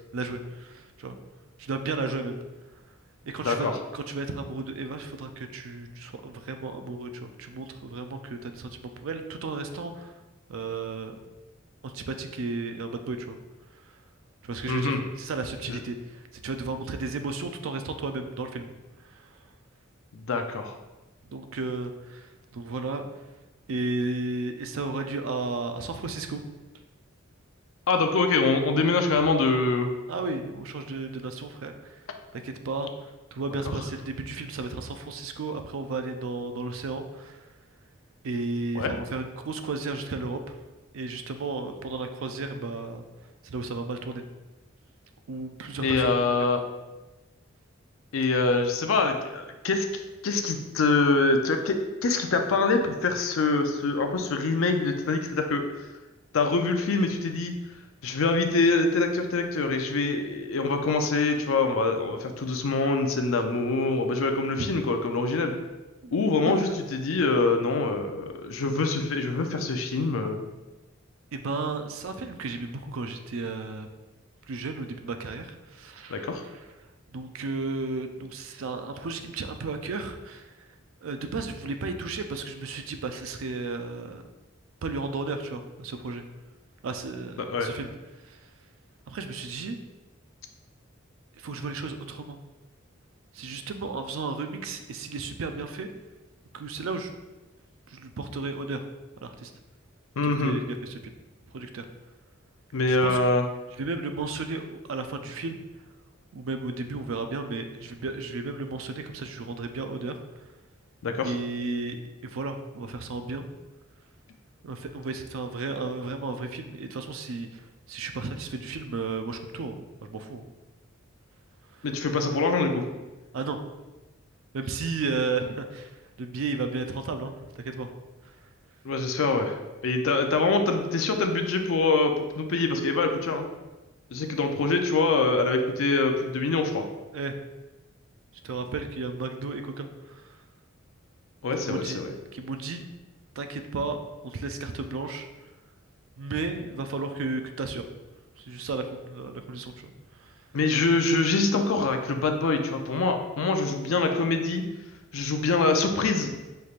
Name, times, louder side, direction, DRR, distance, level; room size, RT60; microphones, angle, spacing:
voice 1, 0.1-1.2 1.6-2.4 3.3-10.1 10.5-11.1 11.8-13.4 14.4-18.7 21.3-23.1 23.7-26.4 30.1-32.0 32.4-32.9 33.3-37.5 38.2-40.6 40.9-43.0 43.4-44.2 45.3-46.5 64.6-64.7 66.0-66.1 71.3-73.9 74.5-76.3 77.1-80.5 81.0-84.2 84.8-86.2 86.8-87.9 88.2-88.4 89.1-89.8 91.4-92.4 93.3-95.9 96.5-97.1 97.9-98.8 99.2-99.5 100.2-101.1 101.5-101.8 102.9-103.2 103.8-105.6 106.3-110.2 111.2-113.5 114.6-117.6 117.9-119.8 120.1-120.5 123.3-123.6 124.5-125.9 126.2-127.9 137.1-137.4 138.4-140.3 141.6-142.0 142.3-142.8 143.4-145.3 146.2-147.8 148.4-149.9 150.2-150.3, right 3 dB, 80° right, 7 dB, 0.4 m, -33 dB
voice 2, 14.7-15.0 15.7-15.8 20.1-20.7 27.9-29.9 33.6-33.7 38.7-38.9 45.8-46.6 48.1-49.9 50.2-55.6 56.3-57.5 58.0-65.6 66.1-70.4 76.1-76.4 87.4-87.7 100.2-100.5 102.7-103.4 111.0-111.3 121.8-122.8 128.8-129.6 129.8-133.5 134.1-136.9 141.4-142.1 150.5-154.7 155.1-156.3, left 3 dB, 85° left, 5 dB, 0.5 m, -25 dB
5.6 x 3.3 x 2.4 m, 1.1 s
head